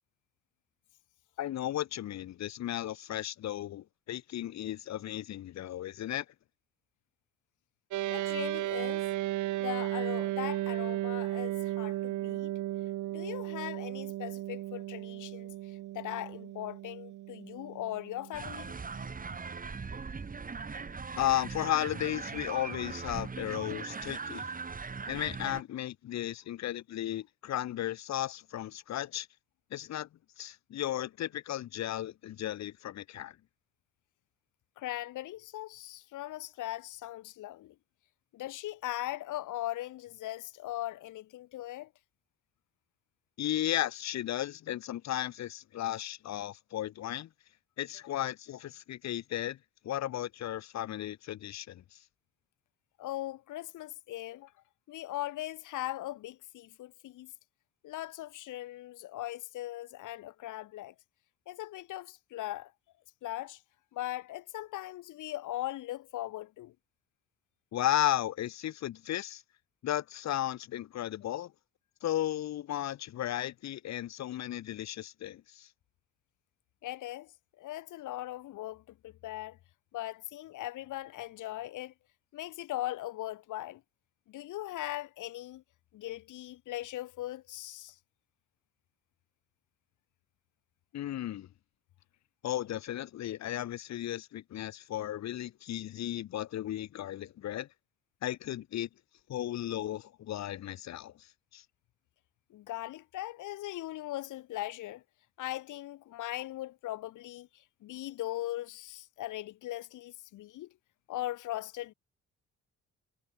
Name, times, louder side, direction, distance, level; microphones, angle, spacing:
voice 1, 1.4-6.2 21.2-24.5 25.1-29.3 29.7-30.1 30.4-33.4 43.4-47.3 47.8-49.6 49.8-52.0 67.7-69.4 69.8-71.5 72.0-75.7 90.9-91.5 92.4-97.7 98.2-98.9 99.3-101.1 101.5-101.6, left 12 dB, 65° left, 0.9 m, -35 dB
sound 1, 7.9-19.4, right 15 dB, 75° right, 0.9 m, -35 dB
voice 2, 8.1-9.1 9.6-12.5 13.1-18.8 34.8-37.7 38.3-41.9 53.0-54.5 54.9-57.3 57.8-60.9 61.5-62.7 63.2-63.6 63.9-66.7 76.8-77.3 77.6-79.6 79.9-81.9 82.3-83.8 84.3-85.6 85.9-87.9 102.5-105.0 105.4-110.7 111.1-111.9, left 15 dB, 85° left, 2.6 m, -39 dB
sound 2, 18.3-25.6, right 4 dB, 30° right, 2.1 m, -40 dB
cardioid pair, 90°, 30 cm